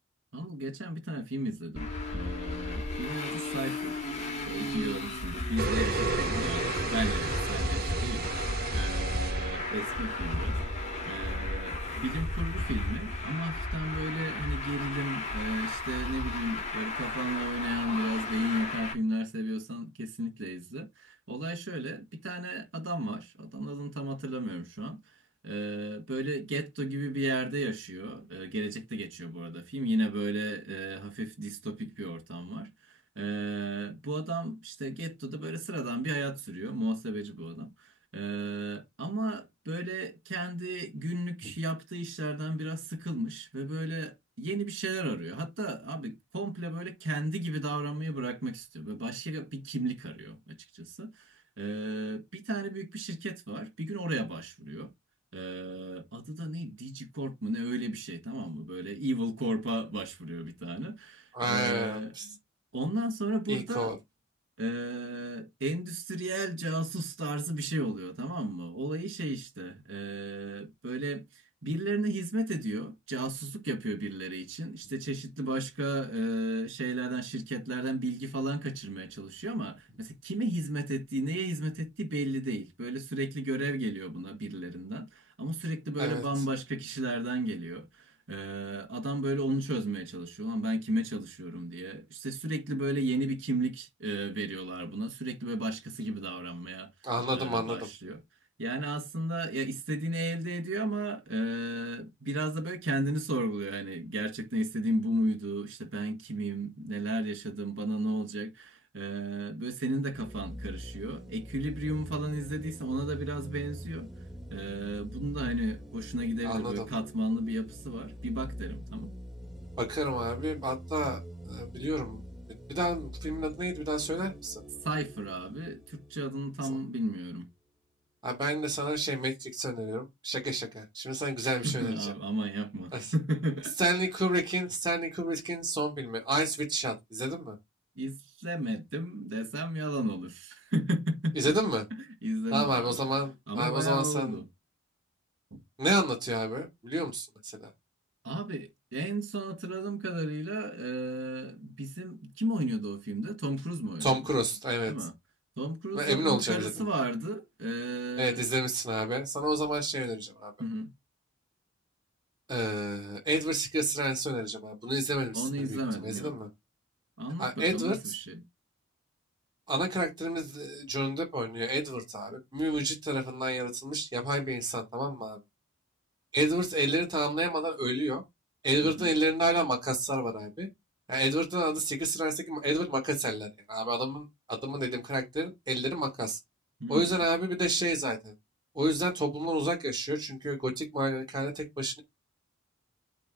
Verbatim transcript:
Anıl geçen bir tane film izledim. Ee, filmin adı Cypher. Belki görmüşsündür. Biz de yaşadık. Ben de sen de yaşadın. Ee, eski bir filmdir. Ee, bilim kurgu filmi ama hafiften böyle hani gerilim, e, işte ne bileyim böyle kafanla oynayan biraz beyin yakan filmler seviyorsan kesinlikle izle. Olay şöyle, bir tane adam var. Adamın adını tam hatırlamıyorum şu an. Ee, böyle getto gibi bir yerde yaşıyor. Ee, gelecekte geçiyor bu arada film. Yine böyle e, hafif distopik bir ortam var. Ee, bu adam işte gettoda böyle sıradan bir hayat sürüyor. Muhasebeci bu adam. Ee, ama böyle kendi günlük yaptığı işlerden biraz sıkılmış ve böyle yeni bir şeyler arıyor. Hatta abi komple böyle kendi gibi davranmayı bırakmak istiyor. Ve başka bir kimlik arıyor açıkçası. Ee, bir tane büyük bir şirket var. Bir gün oraya başvuruyor. Ee, adı da ne? DigiCorp mu ne, öyle bir şey, tamam mı? Böyle Evil Corp'a başvuruyor bir tane. Aynen. Ee, ondan sonra İlk burada o. ee, endüstriyel casus tarzı bir şey oluyor, tamam mı? Olayı şey işte, ee, böyle birilerine hizmet ediyor. Casusluk yapıyor birileri için. İşte çeşitli başka ee, şeylerden, şirketlerden bilgi falan kaçırmaya çalışıyor ama mesela kime hizmet ettiği, neye hizmet ettiği belli değil. Böyle sürekli görev geliyor buna birilerinden. Ama sürekli böyle Evet. bambaşka kişilerden geliyor. Ee, adam böyle onu çözmeye çalışıyor. Lan ben kime çalışıyorum diye. İşte sürekli böyle yeni bir kimlik e, veriyorlar buna. Sürekli böyle başkası gibi davranmaya Anladım e, anladım. başlıyor. Yani aslında ya istediğini elde ediyor ama e, biraz da böyle kendini sorguluyor. Hani gerçekten istediğim bu muydu? İşte ben kimim? Neler yaşadım? Bana ne olacak? E, böyle senin de kafan karışıyor. Equilibrium falan izlediysen ona da biraz benziyor. Ee, bunun da hani hoşuna gidebilir, böyle Anladım. katmanlı bir yapısı var. Bir bak derim, tamam. Bakarım abi. Hatta e, biliyorum. Bir daha bu filmin adı neydi? Bir daha söyler misin? Cypher abi. Türkçe adını tam bilmiyorum. Abi ben de sana şey Matrix öneriyorum. Şaka şaka. Şimdi sana güzel bir şey önereceğim. Abi aman yapma. Stanley Kubrick'in Stanley Kubrick'in son filmi Eyes Wide Shut. İzledin mi? İzlemedim desem yalan olur. İzledin mi? Tamam İzlemedim abi o abi. zaman Ama abi o zaman bayağı sen oldu. ne anlatıyor abi? Biliyor musun mesela? Abi en son hatırladığım kadarıyla e, bizim kim oynuyordu o filmde? Tom Cruise mu Tom oynuyordu? Cruise. Değil mi? Evet. Tom Ben emin Cruise'un olacağım karısı izledim. vardı. E, Evet izlemişsin abi. Sana o zaman şey önereceğim abi. hı hı. Ee, Edward Scissorhands'ı önereceğim abi. Bunu Onu izlememişsindir büyük ihtimalle. izlemedim, İzledin yok. mi? Anlat Ha, bakalım Edward, nasıl bir şey. ana karakterimiz e, Johnny Depp oynuyor. Edward abi. Mümücit tarafından yaratılmış yapay bir insan, tamam mı abi? Edward elleri tamamlayamadan ölüyor. Hı Edward'ın hı. ellerinde hala makaslar var abi. Yani Edward'ın adı Scissorhands'taki Edward makas eller. Yani abi adamın, adamın dediğim karakterin elleri makas. O yüzden Hı. abi bir de şey zaten. O yüzden toplumdan uzak yaşıyor. Çünkü gotik malikanede tek başına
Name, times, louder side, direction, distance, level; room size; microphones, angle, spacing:
voice 1, 0.3-4.1 4.4-25.0 25.4-32.7 33.1-54.9 55.3-62.1 62.7-63.9 64.6-71.2 71.6-96.9 97.3-98.2 98.6-114.1 114.5-119.1 124.8-127.5 131.4-133.7 138.0-141.6 142.0-143.0 143.5-144.4 145.5-145.6 148.2-154.2 154.9-155.1 155.6-158.4 160.6-160.9 165.3-166.3 167.2-168.4 178.8-179.1 186.8-187.2, right 1 dB, 90° right, 1.6 m, -34 dB
Traffic noise roadway noise, 1.7-18.9, left 2 dB, 35° left, 2.0 m, -34 dB
sound 1, 5.6-12.4, right 3 dB, 50° right, 1.4 m, -34 dB
voice 2, 61.3-62.3 63.5-64.0 86.0-86.2 97.0-97.8 116.4-116.9 119.8-121.2 121.4-122.2 122.7-124.6 126.6-126.8 128.2-132.1 132.9-133.1 133.6-137.5 141.3-141.8 142.5-144.4 145.8-147.3 147.5-147.7 154.0-154.9 155.9-156.9 158.2-160.5 162.5-166.5 167.4-168.2 169.7-175.4 176.3-178.2 178.6-180.7 181.1-186.4 186.9-188.3 188.7-192.0, right 1 dB, 25° right, 2.5 m, -30 dB
sound 2, 110.1-127.5, equal, ahead, 1.2 m, -44 dB
8.4 x 4.3 x 3.7 m
head